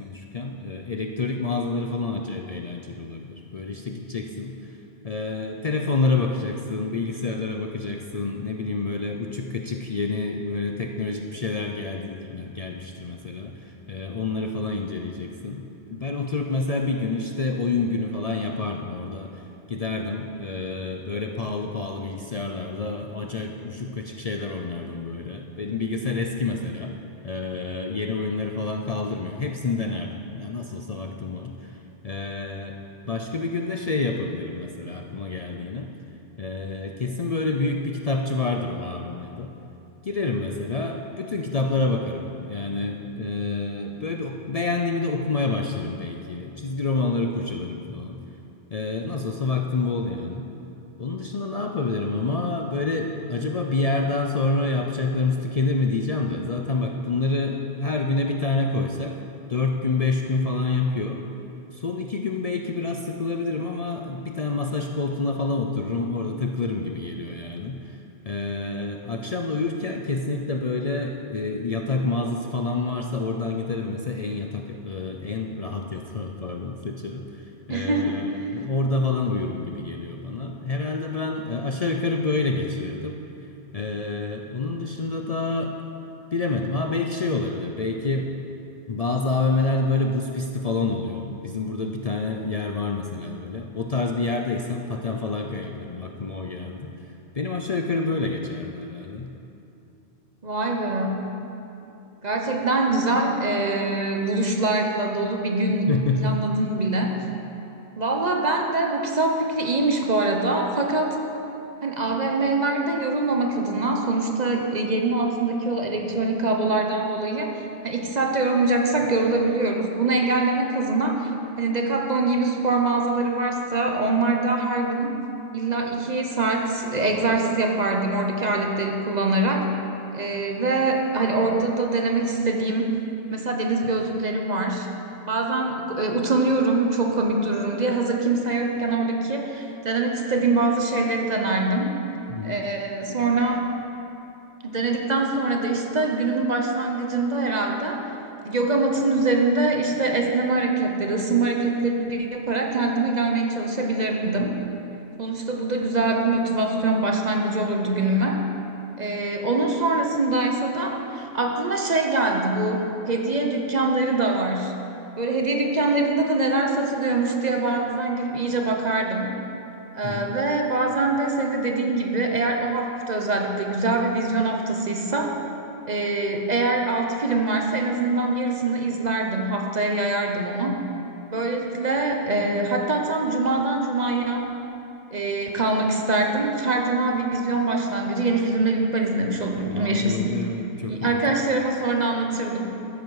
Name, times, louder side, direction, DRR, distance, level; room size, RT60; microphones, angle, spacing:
voice 1, 0.0-4.8 5.0-27.0 27.2-32.8 33.0-35.9 36.4-39.5 40.0-48.2 48.7-50.5 51.0-59.2 59.5-61.2 61.7-68.0 68.2-83.2 83.7-85.7 86.3-88.3 88.9-99.3 105.9-106.4 142.3-142.6 170.0-170.3 189.7-191.2, left 3 dB, 45° left, 2 dB, 0.6 m, -28 dB
voice 2, 77.7-78.4 100.4-101.2 102.2-107.2 108.0-111.2 111.8-125.2 125.5-129.7 130.1-133.0 133.3-134.9 135.3-142.0 142.4-143.7 144.6-148.0 148.4-154.6 155.2-158.4 159.0-164.7 165.2-169.4 169.9-175.4 175.8-180.8 181.3-184.5 185.1-190.4 190.9-192.6, right 2 dB, 40° right, 2 dB, 1.0 m, -24 dB
13.0 x 10.0 x 4.7 m, 2.8 s
omnidirectional pair, 1.1 m